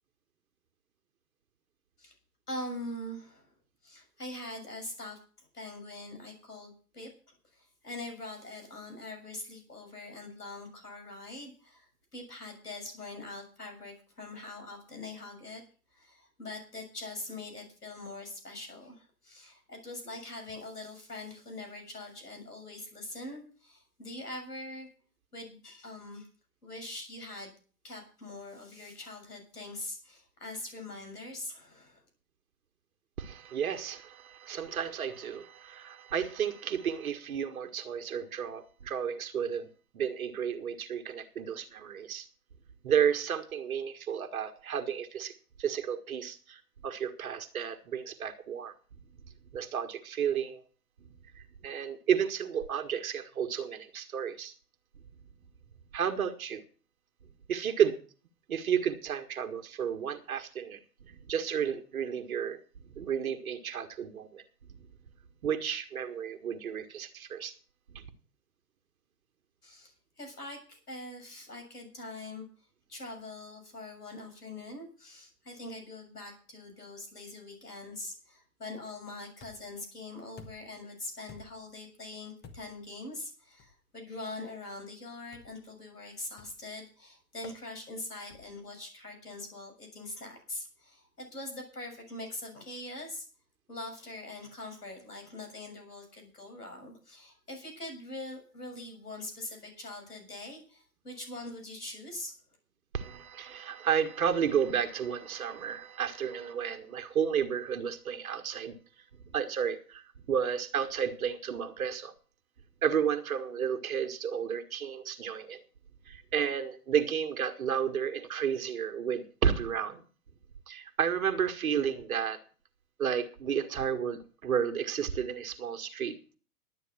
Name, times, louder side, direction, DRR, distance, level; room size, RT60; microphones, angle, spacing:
voice 1, 2.5-3.5 3.8-7.1 7.5-15.6 15.9-24.9 25.3-26.3 26.6-27.5 27.8-32.0 69.6-72.5 72.9-93.3 93.7-102.4, left 2 dB, 85° left, 5 dB, 7.2 m, -43 dB
voice 2, 33.2-39.7 39.9-42.3 42.8-45.3 45.6-48.7 49.5-50.6 51.4-54.5 55.9-56.6 57.5-58.0 58.5-62.6 62.8-64.4 65.4-67.5 67.9-68.0 102.9-108.7 109.3-112.1 112.8-115.6 116.1-120.0 120.7-122.4 123.0-126.4, right 8 dB, 65° right, 7 dB, 1.8 m, -32 dB
sound 1, 79.4-79.8 80.4-80.8 81.3-81.7 82.4-82.9 83.6-83.8 85.3-85.7 86.4-86.7 87.4-87.6 88.3-88.6, left 4 dB, 20° left, 1.6 m, -52 dB
12.0 x 9.3 x 7.3 m, 0.39 s
figure-of-eight pair, 110°, 46 cm